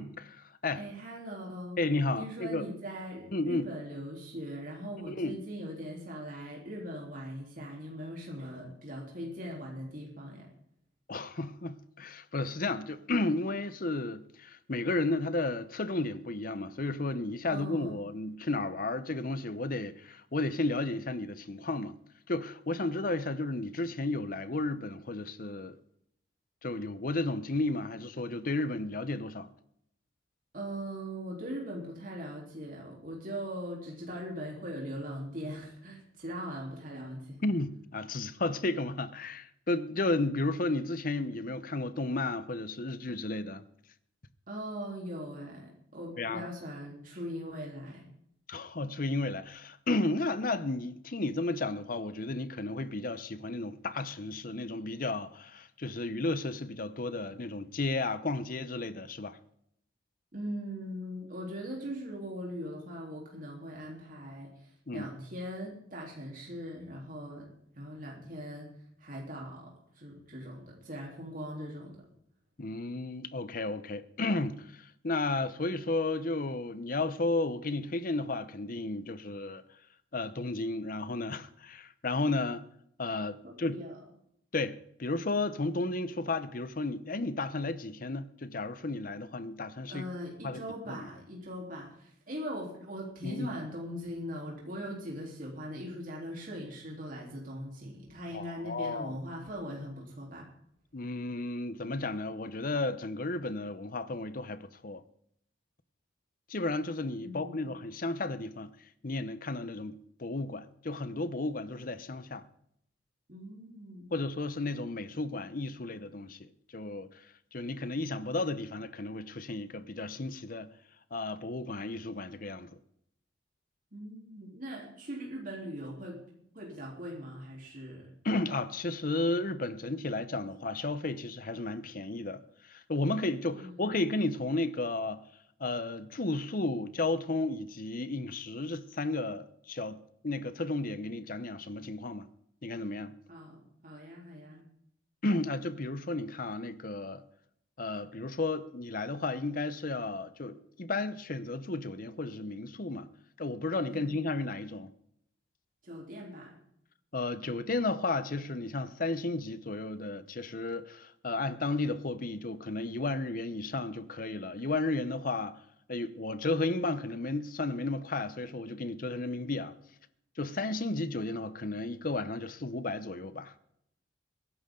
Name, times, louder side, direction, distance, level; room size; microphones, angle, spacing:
voice 1, 0.0-0.8 1.8-2.7 3.3-3.7 5.1-5.4 11.1-21.9 22.3-25.8 26.6-29.5 37.4-43.6 46.2-46.5 48.5-59.4 64.9-65.1 72.6-79.6 80.1-82.6 83.0-83.8 84.5-90.1 90.4-90.6 90.9-91.1 93.2-93.5 98.3-99.2 100.9-105.0 106.5-108.7 109.0-112.4 114.1-117.2 117.5-120.7 121.1-122.7 128.2-135.2 135.6-142.3 142.6-143.2 145.2-147.2 147.8-153.1 153.4-154.9 157.1-165.6 165.9-169.7 170.4-173.5, left 2 dB, 50° left, 0.8 m, -33 dB
voice 2, 0.7-1.8 2.1-10.5 17.5-18.0 30.5-37.4 44.5-48.1 60.3-67.5 67.7-68.7 69.0-72.0 83.4-84.0 89.9-100.5 107.2-107.7 113.3-114.2 123.9-126.2 126.5-128.1 133.5-134.0 143.3-144.7 153.9-154.1 155.8-156.6, equal, 45° right, 3.7 m, -41 dB
22.5 x 11.0 x 3.9 m
head